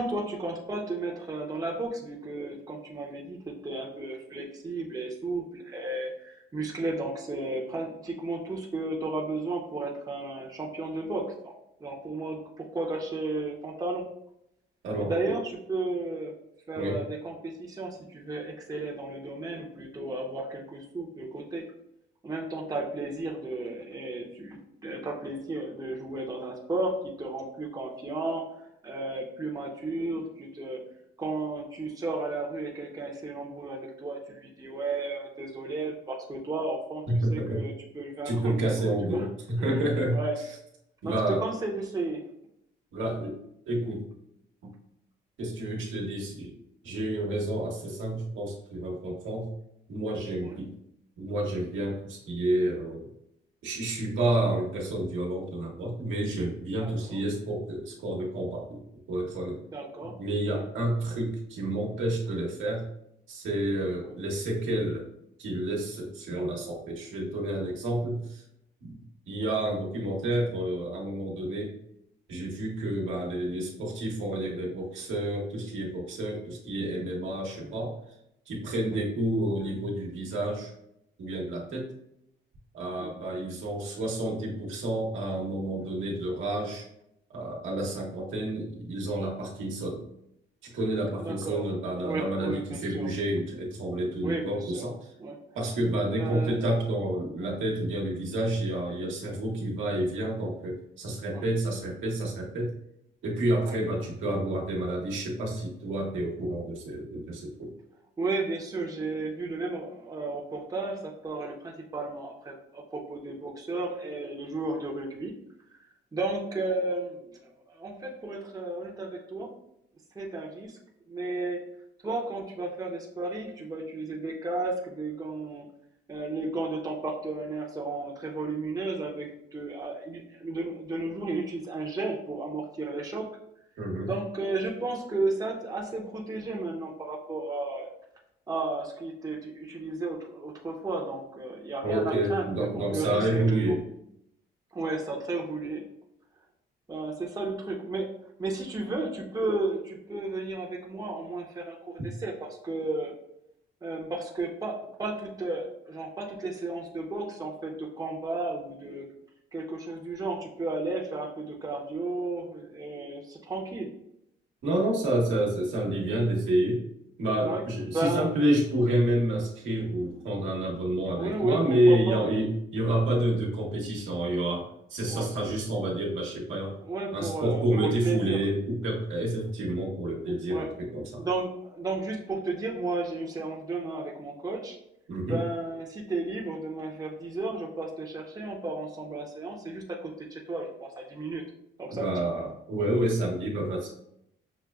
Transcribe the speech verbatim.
Toi, tu comptes pas te mettre euh, dans la boxe vu que, comme tu m'avais dit, tu étais un peu flexible et souple et musclé. Donc, c'est pratiquement tout ce que tu auras besoin pour être un champion de boxe. Donc, genre, pour moi, pourquoi gâcher ton talent? Et Alors, d'ailleurs, tu peux faire euh, oui. des compétitions si tu veux exceller dans le domaine ou plutôt avoir quelques sous de côté. En même temps, tu as le plaisir de, et tu as plaisir de jouer dans un sport qui te rend plus confiant, euh, plus mature. Tu te, quand tu sors à la rue et quelqu'un essaie d'embrouiller avec toi, tu lui dis ouais, euh, désolé, parce que toi, au fond, tu sais que tu peux le Tu peux vaincre. le casser en Tu vois? deux. Ouais. Donc, je te Bah, conseille d'essayer. là, écoute, qu'est-ce que tu veux que je te dise ici? J'ai une raison assez simple, je pense que tu vas me comprendre. Moi, j'aime bien. Moi, j'aime bien tout ce qui est. euh, je ne suis pas une personne violente ou n'importe, mais j'aime bien tout ce qui D'accord, est sport de, sport de combat, pour être honnête. d'accord. Mais il y a un truc qui m'empêche de le faire, c'est euh, les séquelles qu'il laisse sur la santé. Je vais te donner un exemple. Il y a un documentaire, euh, à un moment donné, j'ai vu que bah, les, les sportifs, on va dire les boxeurs, tout ce qui est boxeur, tout ce qui est M M A, je sais pas, qui prennent des coups au niveau du visage ou bien de la tête, euh, bah, ils ont soixante-dix pour cent à un moment donné de leur âge, euh, à la cinquantaine, ils ont la Parkinson. Tu connais la Parkinson, D'accord. bah, la, Oui, la oui, maladie qui bien fait sûr. bouger et trembler tout le Oui, bien corps, tout sûr. ça. Ouais. Parce que bah, dès qu'on te Euh, tape dans la tête ou bien le visage, il y a, il y a le cerveau qui va et vient, donc euh, ça se répète, ça se répète, ça se répète. Et puis après, bah, tu peux avoir des maladies. Je sais pas si toi, tu es au courant de ces, de, de ces trucs. Oui, bien sûr, j'ai vu le même euh, reportage. Ça parle principalement après, à propos des boxeurs et les joueurs de rugby. Donc, euh, en fait, pour être euh, honnête avec toi, c'est un risque, mais toi, quand tu vas faire des sparring, tu vas utiliser des casques, des gants, euh, les gants de ton partenaire seront très volumineux. Avec de, ah, il- de, de nos jours, il utilise un gel pour amortir les chocs. Mhm. Donc, euh, je pense que c'est assez protégé maintenant par rapport à, à ce qui était utilisé autre- autrefois. Donc, euh, il n'y a rien Ok, à craindre. donc, Donc, donc le ça a risque est niveau. évolué. Ouais, ça a très évolué. Ben, c'est ça le truc. Mais, mais si tu veux, tu peux, tu peux venir avec moi au moins faire un cours d'essai parce que, euh, parce que pas, pas toutes, euh, genre, pas toutes les séances de boxe sont faites de combat ou de quelque chose du genre. Tu peux aller faire un peu de cardio et c'est tranquille. Non, non, ça, ça, ça, ça me dit bien d'essayer. Bah, Ouais, je- si ça me ben, plaît, je pourrais même m'inscrire ou prendre un abonnement oui, avec oui, toi, mais pourquoi il y, a- pas. il y aura pas de, de compétition. Il y aura, c'est- ça Ouais, sera juste, on va dire, bah, je sais pas, ouais, un pour, sport euh, pour me pour le plaisir. défouler, ou per- effectivement pour le plaisir, un Ouais. truc comme ça. Donc, donc, juste pour te dire, moi j'ai une séance demain avec mon coach. Mhm. Ben, si tu es libre demain vers dix heures, je passe te chercher, on part ensemble à la séance. C'est juste à côté de chez toi, je pense, à dix minutes. Donc ça te dit. Bah, ouais, ouais, samedi, bah, vas-y.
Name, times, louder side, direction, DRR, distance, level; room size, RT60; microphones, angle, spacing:
voice 1, 0.0-14.0 15.0-16.3 16.7-21.6 22.2-26.9 27.2-30.8 31.2-37.0 37.3-39.3 39.6-40.4 41.0-42.2 50.4-50.6 56.8-57.2 59.7-60.1 60.5-60.7 64.0-64.1 78.9-79.0 83.0-83.1 91.2-91.7 92.0-93.1 94.2-94.8 95.2-95.3 96.1-96.6 101.3-101.5 103.6-103.8 104.2-104.3 108.2-115.3 116.1-119.5 120.1-120.8 121.1-121.6 122.0-125.6 126.1-133.2 134.1-137.9 138.5-143.7 144.7-145.8 146.9-148.1 148.4-153.1 153.8-159.1 159.5-163.9 167.4-167.6 167.9-168.5 171.1-172.2 175.1-175.3 176.8-178.4 180.5-180.7 181.1-184.8 185.3-191.4 191.8-192.2, right 2 dB, 20° right, -1 dB, 0.7 m, -33 dB
voice 2, 14.8-15.3 16.7-17.0 37.1-37.6 38.2-40.2 41.0-41.4 42.9-43.4 43.7-44.0 44.6-44.7 45.4-46.5 46.8-49.5 49.9-50.7 51.2-53.1 53.6-58.8 59.1-59.6 60.0-62.9 63.3-65.0 65.4-68.4 68.8-69.0 69.3-71.7 72.3-78.0 78.5-80.7 81.2-81.9 82.7-86.9 87.3-90.0 90.6-95.1 95.5-102.7 103.2-107.7 133.8-134.1 141.8-143.8 152.0-152.1 164.6-166.8 167.2-176.8 177.1-181.2 185.1-185.4 191.9-193.9, right 1 dB, 75° right, -2 dB, 1.0 m, -29 dB
6.1 x 2.1 x 2.3 m, 0.77 s
cardioid pair, 90°, 20 cm